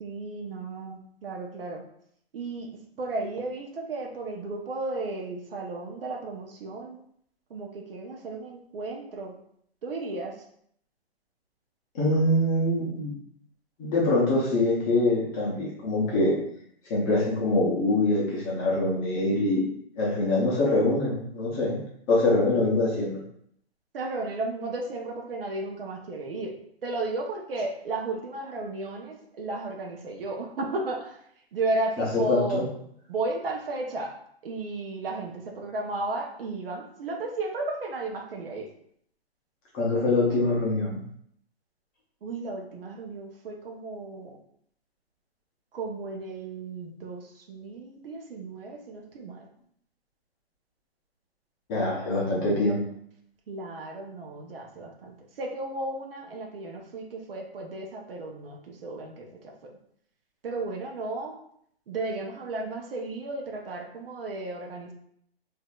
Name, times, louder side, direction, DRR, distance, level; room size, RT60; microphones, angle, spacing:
voice 1, 0.0-1.8 2.3-2.7 3.0-7.0 7.5-9.3 9.8-10.3 23.9-26.5 26.8-31.2 31.5-32.7 33.1-34.1 34.4-38.7 42.2-44.4 45.7-49.5 53.5-59.5 60.4-61.4 61.9-64.9, right 2 dB, 60° right, 1 dB, 0.8 m, -34 dB
voice 2, 11.9-13.1 13.8-16.3 16.9-19.6 20.0-21.8 22.1-23.1 32.0-32.6 39.7-41.0 51.7-52.8, left 2 dB, 20° left, -5 dB, 0.7 m, -24 dB
4.1 x 2.7 x 2.3 m, 0.69 s
hypercardioid pair, 150°, 32 cm